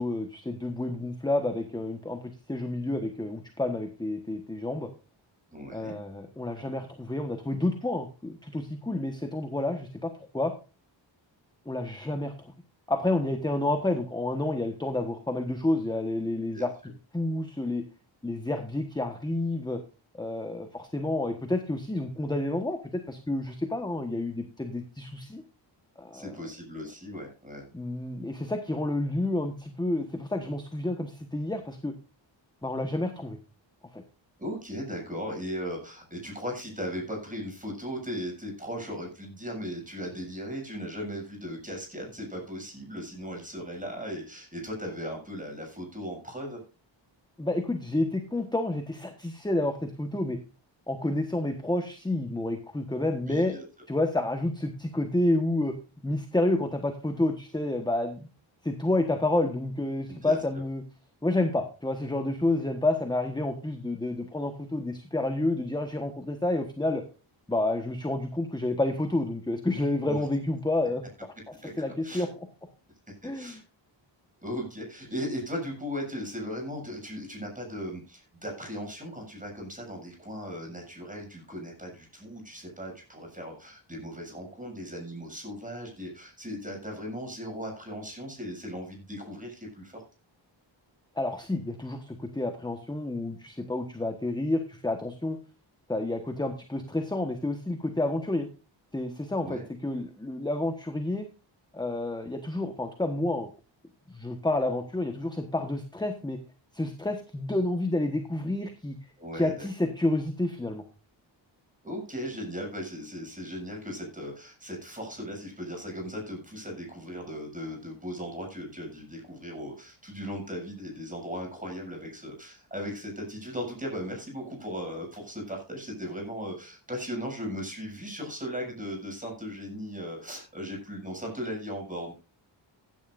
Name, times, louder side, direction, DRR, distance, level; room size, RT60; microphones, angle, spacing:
voice 1, 0.0-2.2 2.5-4.9 5.7-10.5 11.6-12.5 12.9-16.7 17.1-17.8 18.2-19.8 20.1-22.8 23.1-25.4 26.0-26.4 27.7-31.9 32.6-33.4 33.9-34.0 47.4-50.4 50.9-53.6 53.9-55.7 56.0-58.3 58.6-60.8 61.2-67.0 67.5-71.0 71.5-72.3 73.2-73.6 91.2-95.4 95.9-98.5 98.9-101.3 101.7-103.5 104.1-106.4 106.7-108.9 109.3-110.8, left 2 dB, 10° left, 6 dB, 1.3 m, -29 dB
voice 2, 5.5-6.0 16.5-16.7 26.1-27.7 34.4-46.6 53.2-53.6 60.1-60.4 70.1-70.2 71.6-71.7 72.0-72.3 73.1-73.6 74.4-90.0 99.4-99.6 109.2-109.7 111.8-132.1, equal, 15° right, 2 dB, 7.4 m, -37 dB
16.0 x 11.0 x 2.6 m, 0.32 s
wide cardioid pair, 125°, 46 cm